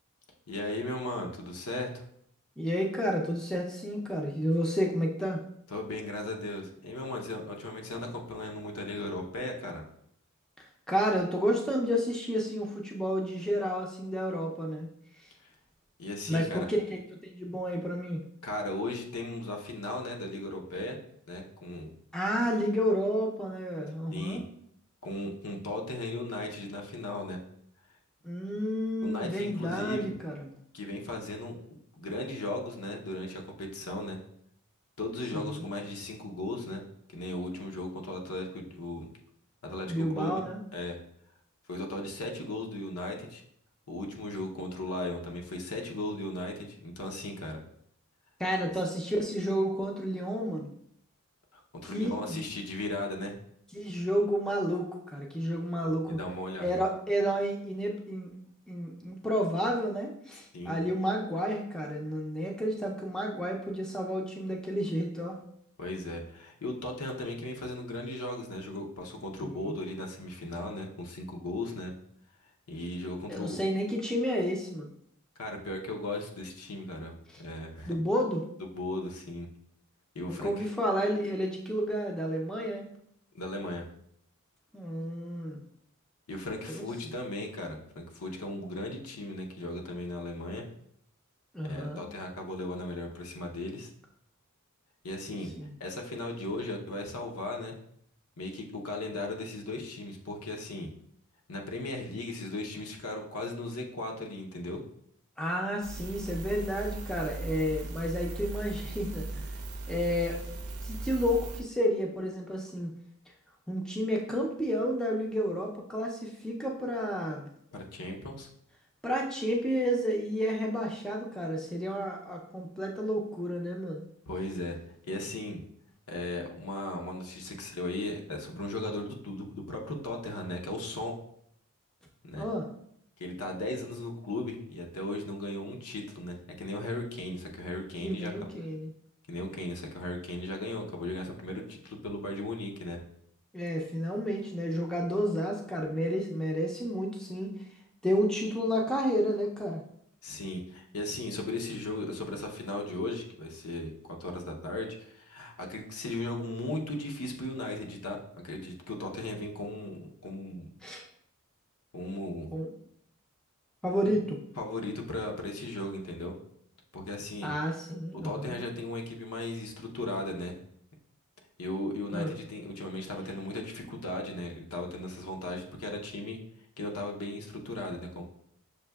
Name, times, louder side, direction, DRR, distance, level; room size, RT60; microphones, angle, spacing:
voice 1, 0.5-2.0 5.7-9.8 16.0-16.7 18.4-21.0 21.3-21.9 24.1-24.4 25.0-27.4 29.0-30.1 30.7-31.6 32.0-34.2 35.0-36.8 37.1-39.1 39.6-40.4 40.7-41.0 41.7-43.4 43.9-47.6 51.5-53.3 56.1-56.8 60.5-60.8 65.8-71.9 72.7-73.6 75.4-77.1 77.4-77.9 78.7-79.5 80.1-80.5 83.3-83.8 86.3-90.6 91.6-93.9 95.0-95.5 95.8-97.8 98.4-100.9 101.5-104.8 117.7-118.5 124.3-124.8 125.0-125.6 126.1-131.1 132.2-132.4 133.2-138.3 139.3-143.0 150.2-158.2 158.4-160.7 161.9-162.5 164.0-164.2 164.6-166.3 166.9-167.5 168.1-170.5 171.6-176.4 176.8-178.2, left 2 dB, 85° left, 1 dB, 0.7 m, -37 dB
voice 2, 2.6-5.4 10.6-14.9 15.2-15.3 16.3-18.2 22.1-24.4 28.2-30.5 35.3-35.7 39.9-40.6 48.4-50.7 51.8-52.4 53.7-56.2 56.6-58.3 58.7-65.3 69.4-69.7 73.3-74.9 77.9-78.4 80.3-82.9 84.7-85.6 86.7-87.1 91.5-92.1 95.5-95.7 105.4-109.4 109.9-110.4 110.8-112.9 113.7-117.5 119.0-124.0 132.4-132.7 138.0-138.9 143.5-147.5 148.0-149.8 160.8-161.0 162.5-162.7 163.8-164.4 167.4-168.6 172.1-172.3, equal, 5° left, -1 dB, 0.4 m, -31 dB
sound 1, 105.8-111.6, right 2 dB, 85° right, 0.6 m, -38 dB
6.5 x 2.7 x 2.2 m, 0.68 s
head